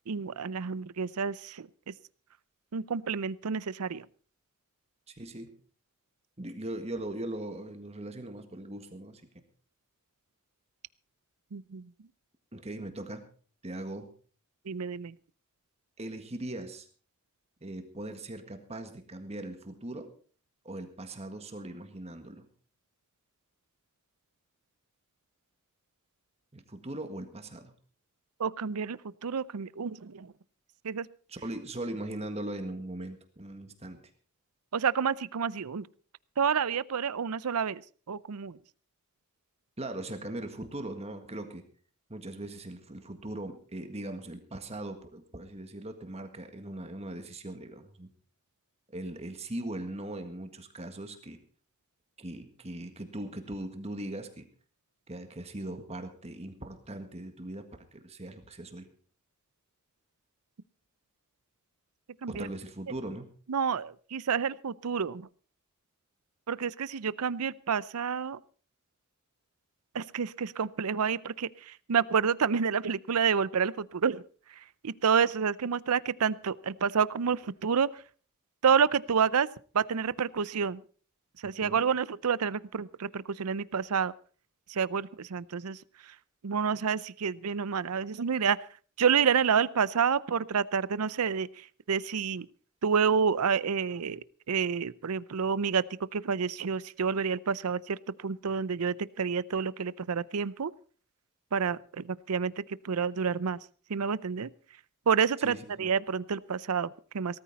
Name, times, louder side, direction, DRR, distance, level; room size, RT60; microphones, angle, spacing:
voice 1, 0.1-1.9 2.7-4.1 11.5-11.9 14.7-15.2 28.4-30.3 30.8-31.1 34.7-35.9 36.4-37.8 38.1-38.6 62.2-62.5 63.5-65.3 66.5-68.4 69.9-74.2 74.6-78.0 78.6-79.5 79.7-80.8 81.4-84.1 84.7-86.1 86.4-88.6 89.0-92.5 92.8-95.8 96.1-100.7 101.5-103.6 103.9-104.5 105.1-107.4, right 6 dB, 85° right, 19 dB, 0.6 m, -29 dB
voice 2, 5.1-5.6 6.4-9.2 12.5-13.3 13.6-14.1 16.0-16.9 17.6-20.1 20.6-22.5 26.5-27.7 31.3-34.0 39.8-41.7 42.1-48.1 48.9-51.4 52.2-54.5 55.1-58.9 62.3-63.3 81.4-81.8 105.4-105.9, right 1 dB, 30° right, 7 dB, 1.7 m, -40 dB
18.0 x 13.5 x 4.1 m, 0.41 s
head